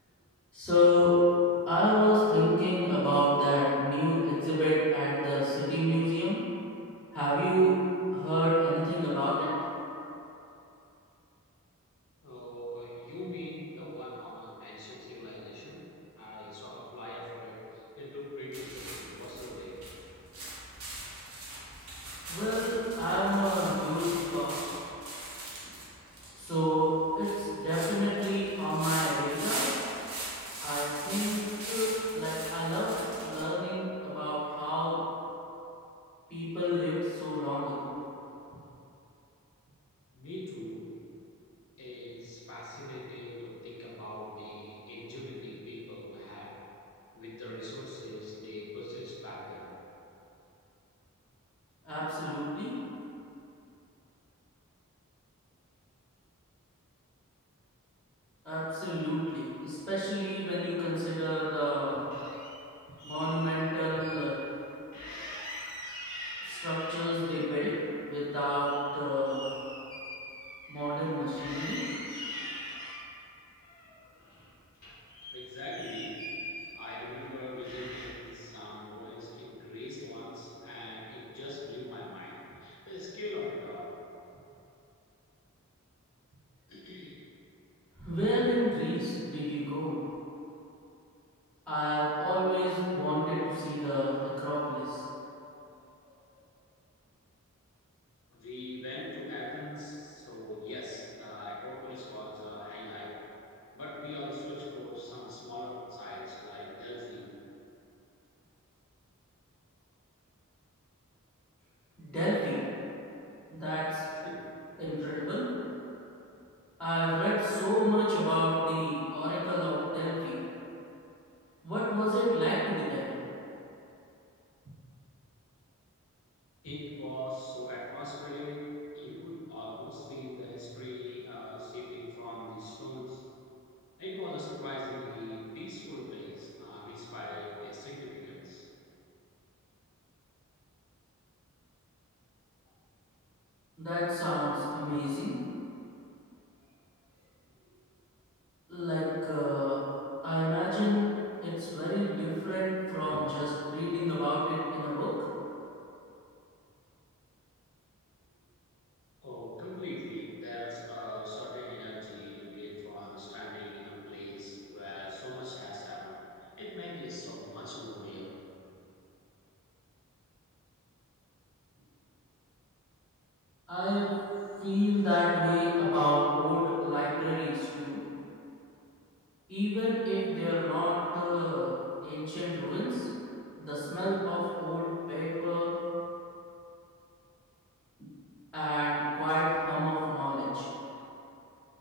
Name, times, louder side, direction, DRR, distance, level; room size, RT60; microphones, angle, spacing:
voice 1, 0.5-1.2 1.4-6.4 7.1-7.8 8.1-9.5 22.3-24.5 26.3-29.7 30.6-35.0 36.3-37.9 51.8-52.8 58.4-62.1 63.0-64.4 66.4-67.7 68.0-69.5 70.7-71.8 88.0-90.0 91.7-95.0 112.0-112.6 113.5-114.0 114.8-115.5 116.8-120.4 121.6-123.1 143.8-145.4 148.7-149.8 150.2-151.1 151.4-155.1 173.7-174.1 174.6-178.0 179.5-181.7 182.0-183.1 183.6-185.7 188.0-188.1 188.5-190.7, equal, 5° left, -14 dB, 1.1 m, -29 dB
voice 2, 12.2-15.8 16.2-19.8 28.2-28.4 40.1-40.9 41.8-46.5 47.1-49.7 65.1-65.3 67.2-67.3 67.6-67.8 75.3-76.1 76.7-83.9 86.7-87.2 98.3-103.1 103.7-107.3 114.2-114.4 115.0-115.1 126.6-128.6 128.9-133.2 134.0-138.7 159.2-168.3, left 1 dB, 65° left, -5 dB, 0.7 m, -42 dB
sound 1, 18.5-33.4, right 1 dB, 80° right, 0.8 m, -41 dB
sound 2, 61.5-62.5 63.0-64.2 64.5-64.6 64.9-67.3 67.7-71.1 71.4-73.0 73.6-74.5 74.7-77.3 77.6-78.3, left 1 dB, 40° left, 1.1 m, -43 dB
3.8 x 2.6 x 2.6 m, 2.8 s
head